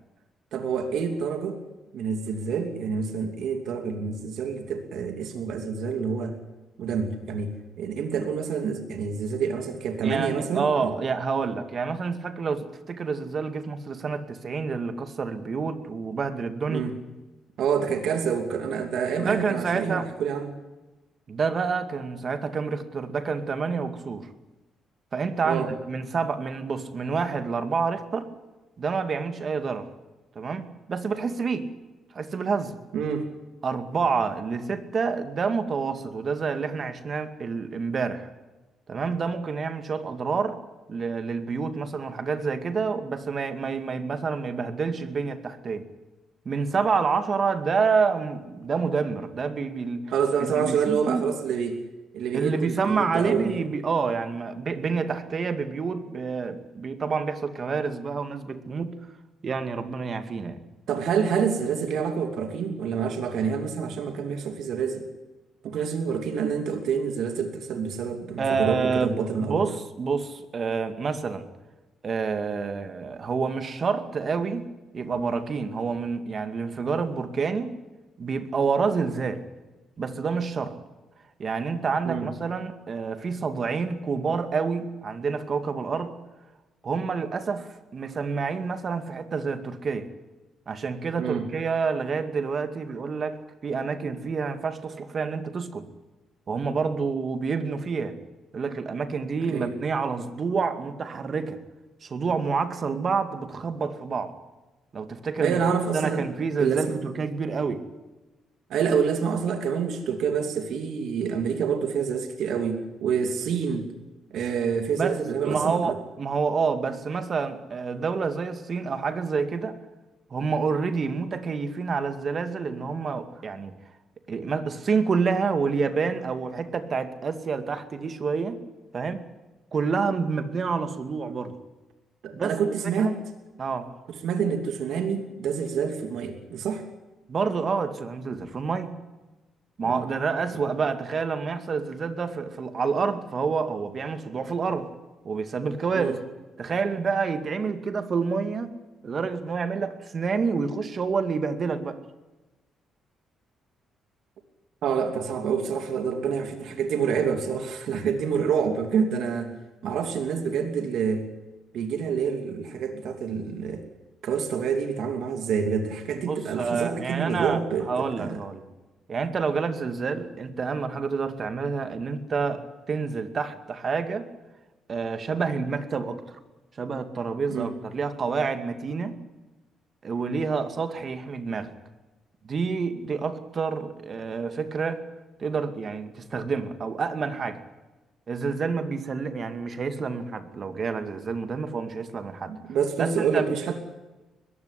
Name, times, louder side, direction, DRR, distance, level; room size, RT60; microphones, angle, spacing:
voice 1, 0.5-1.6 1.9-6.4 6.8-10.9 16.7-17.0 17.6-20.6 25.4-25.7 32.9-33.3 50.1-51.8 52.1-53.5 60.9-65.0 65.6-69.6 82.0-82.3 91.2-91.5 99.5-99.7 105.4-106.2 106.6-107.0 108.7-113.9 114.3-116.0 132.2-133.2 134.2-136.8 139.8-140.1 145.9-146.2 154.8-159.5 159.8-161.2 161.7-163.8 164.2-168.4 177.5-177.7 192.5-193.7, right 6 dB, 75° right, 6 dB, 2.8 m, -27 dB
voice 2, 10.0-16.8 19.2-20.1 21.3-24.3 25.1-28.3 28.8-29.9 30.4-31.7 32.1-32.8 33.6-38.3 38.9-40.6 40.9-45.9 46.5-50.1 50.6-51.2 52.3-58.9 59.4-60.6 68.4-69.2 69.4-71.4 72.0-74.7 74.9-77.7 78.2-79.4 80.0-80.8 81.4-86.1 86.8-90.1 90.7-95.9 96.5-98.2 98.5-101.6 102.0-104.3 104.9-105.6 105.9-107.8 114.9-119.8 120.3-123.8 124.3-128.6 128.9-129.2 129.7-131.5 132.3-132.6 133.0-133.2 133.6-133.9 137.3-138.9 139.8-144.9 145.2-146.2 146.6-148.7 149.0-152.0 166.1-167.6 167.9-168.6 169.1-174.3 174.9-176.4 176.8-179.2 180.0-181.7 182.4-185.0 185.4-187.6 188.3-192.5 193.0-193.7, right 5 dB, 45° right, 9 dB, 2.3 m, -28 dB
21.0 x 15.5 x 10.0 m, 1.1 s
cardioid pair, 90°, 0 cm